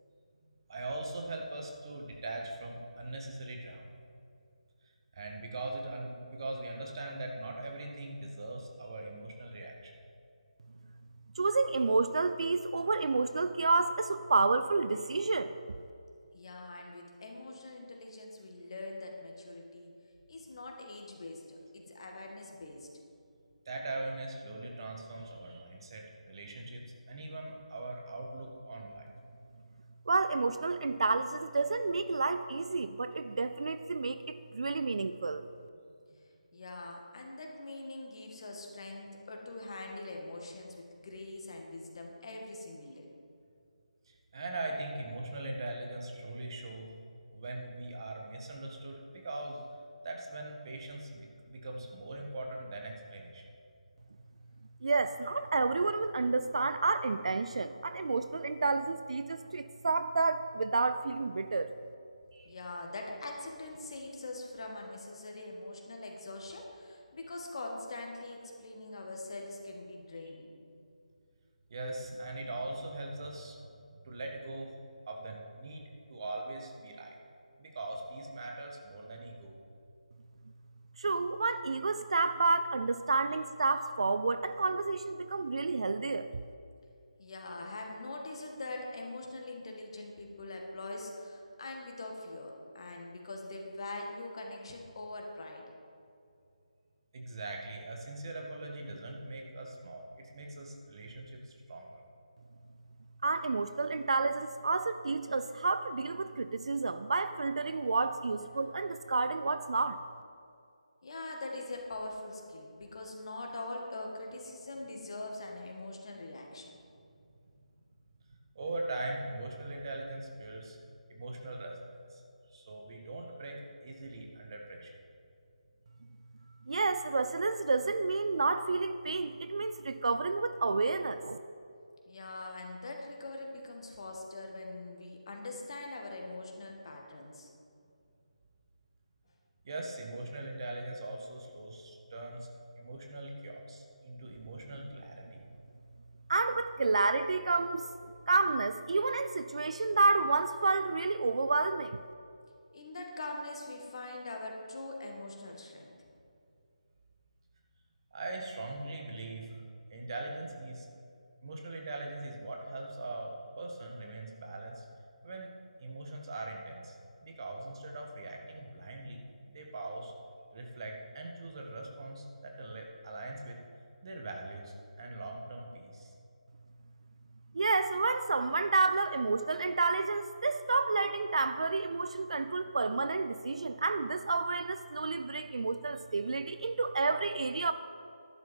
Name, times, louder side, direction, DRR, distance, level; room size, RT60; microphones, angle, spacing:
voice 1, 0.7-4.0 5.1-9.9 23.6-29.1 44.1-46.9 47.3-49.7 50.0-53.4 62.3-62.6 71.7-73.6 73.9-74.7 75.1-77.2 77.6-79.5 97.1-102.0 118.5-120.8 121.1-122.2 122.5-125.0 139.6-142.5 142.8-145.5 158.1-159.6 159.9-160.9 161.4-164.8 165.2-165.5 165.8-166.9 167.2-170.1 170.5-173.6 174.0-176.1, right 2 dB, 40° right, 1 dB, 1.7 m, -41 dB
voice 2, 11.4-15.6 30.1-35.4 54.8-61.7 81.0-86.4 103.2-110.0 126.7-131.4 146.3-147.9 148.3-152.0 177.5-187.7, right 3 dB, 55° right, 11 dB, 0.5 m, -30 dB
voice 3, 16.3-19.9 20.3-22.9 36.5-43.1 62.5-70.5 87.2-95.6 108.5-108.6 111.0-116.8 132.1-137.5 152.7-155.9, left 2 dB, 40° left, 1 dB, 2.0 m, -43 dB
11.0 x 10.5 x 5.4 m, 2.4 s
figure-of-eight pair, 155°, 4 cm